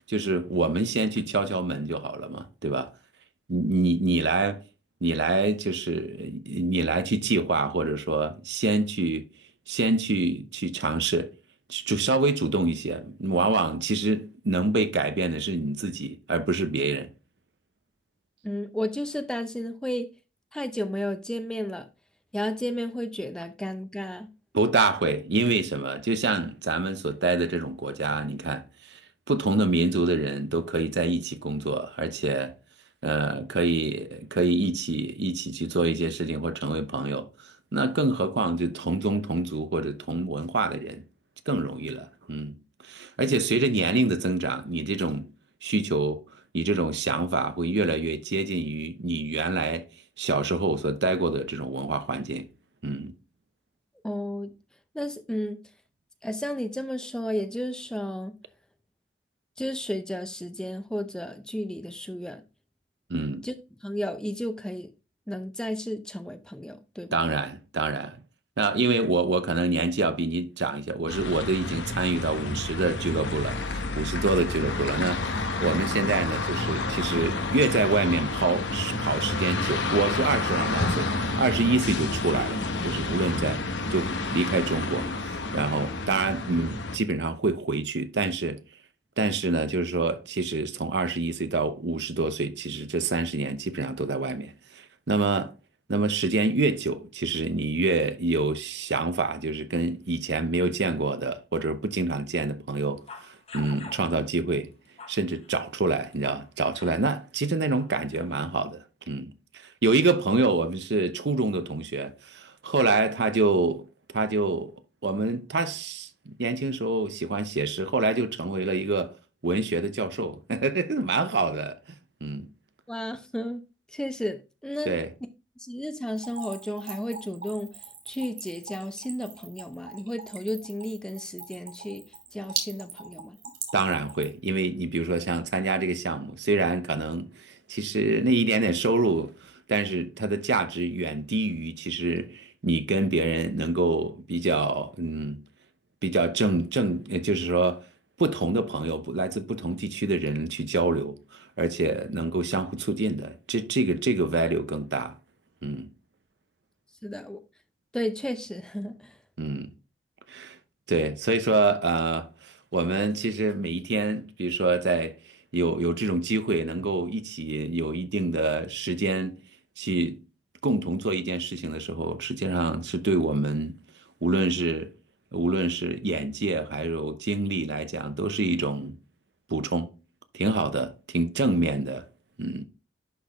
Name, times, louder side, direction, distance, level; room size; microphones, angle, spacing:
voice 1, 0.1-2.9 3.5-4.6 5.0-9.3 9.7-11.3 11.7-17.1 24.5-28.7 28.9-29.0 29.3-32.5 33.0-37.3 37.7-41.0 41.5-42.6 42.8-45.3 45.6-46.2 46.5-49.9 50.2-52.5 52.8-53.1 63.1-63.5 67.1-68.2 68.6-83.6 83.9-88.6 89.2-94.5 95.1-95.5 95.9-104.7 105.1-109.3 109.8-113.8 114.1-114.7 115.0-119.1 119.4-121.8 122.2-122.5 124.9-125.1 133.7-145.4 146.0-147.8 148.2-155.1 155.6-155.9 159.4-159.7 160.3-160.6 160.9-165.2 165.5-169.4 169.8-170.2 170.6-173.8 174.2-174.9 175.3-179.0 179.5-179.9 180.3-182.0 182.4-182.6, right 3 dB, 70° right, 0.8 m, -26 dB
voice 2, 18.4-20.1 20.5-21.9 22.3-24.3 54.0-54.5 54.9-55.6 56.2-58.3 59.6-62.4 63.4-63.5 63.8-64.9 65.3-67.2 122.9-123.6 123.9-124.9 125.6-127.7 128.1-132.0 132.3-133.4 157.0-157.4 157.9-159.1, equal, 5° left, 0.5 m, -33 dB
sound 1, 71.1-87.0, left 3 dB, 85° left, 1.1 m, -30 dB
sound 2, 103.1-104.1 104.7-106.5 106.7-107.0 107.8-108.5, left 3 dB, 35° left, 0.8 m, -45 dB
Splash splatter / Trickle dribble, 126.1-134.5, right 6 dB, 55° right, 2.7 m, -39 dB
11.0 x 4.3 x 3.1 m
head